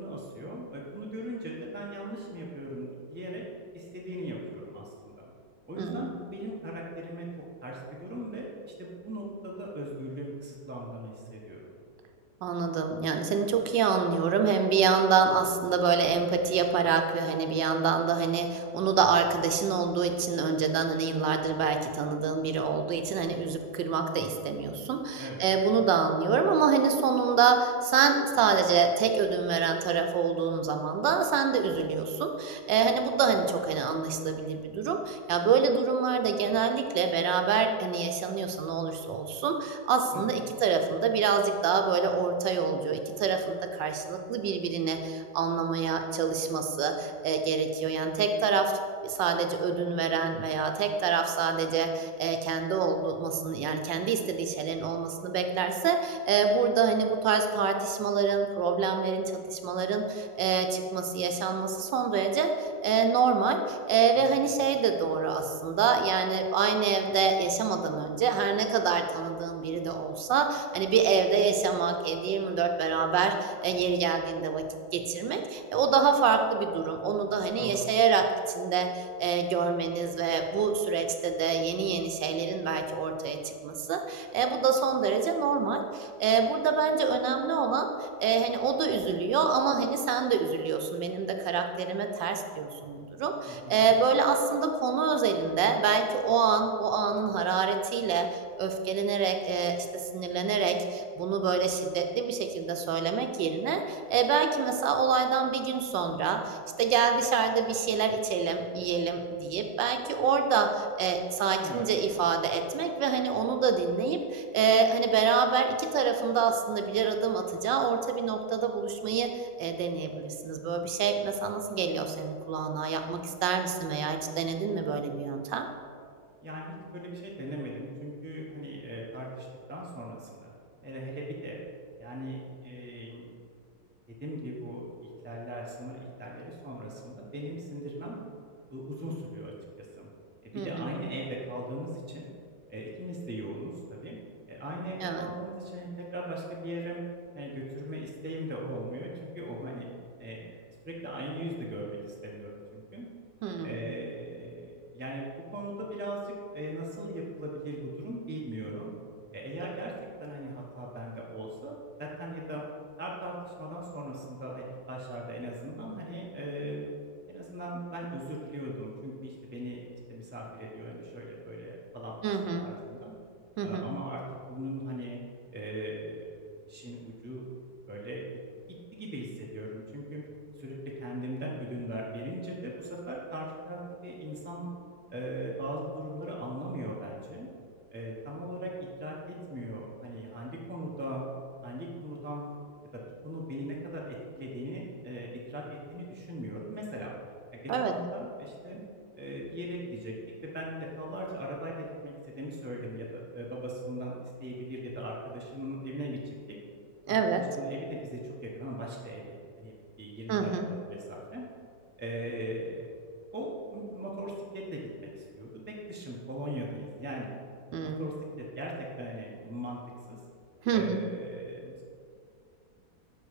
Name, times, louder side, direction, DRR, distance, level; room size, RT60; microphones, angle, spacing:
voice 1, 0.0-3.4 3.7-5.2 5.7-7.3 7.6-11.7 25.2-25.4 40.1-40.5 64.1-64.2 77.6-77.8 93.5-93.8 111.6-111.8 126.4-130.5 130.8-131.6 132.0-133.3 134.2-134.8 135.2-138.2 138.7-140.1 140.4-142.3 142.7-144.2 144.5-147.0 147.3-149.9 150.2-150.6 150.8-153.1 153.6-158.9 159.3-159.9 160.2-162.6 163.0-166.9 167.3-169.8 170.1-172.2 172.6-173.1 173.6-174.2 174.5-175.2 175.5-176.2 176.7-177.5 177.9-178.2 178.9-180.2 180.6-184.7 185.1-187.5 187.9-191.2 191.6-192.5 192.9-197.1 197.5-198.8 199.1-200.1 200.4-206.6 207.1-209.7 210.0-211.4 212.0-212.9 213.3-217.3 217.8-219.8 220.1-220.2 220.7-221.8, right 1 dB, 10° right, -2 dB, 0.8 m, -39 dB
voice 2, 5.8-6.1 12.4-48.7 49.0-74.6 74.9-125.7 140.5-140.9 145.0-145.3 153.4-153.8 172.2-172.7 173.6-173.9 197.7-197.9 207.1-207.4 210.3-210.7 217.7-218.1 220.6-221.0, right 6 dB, 85° right, 6 dB, 1.4 m, -27 dB
5.8 x 5.4 x 6.4 m, 2.3 s
omnidirectional pair, 1.9 m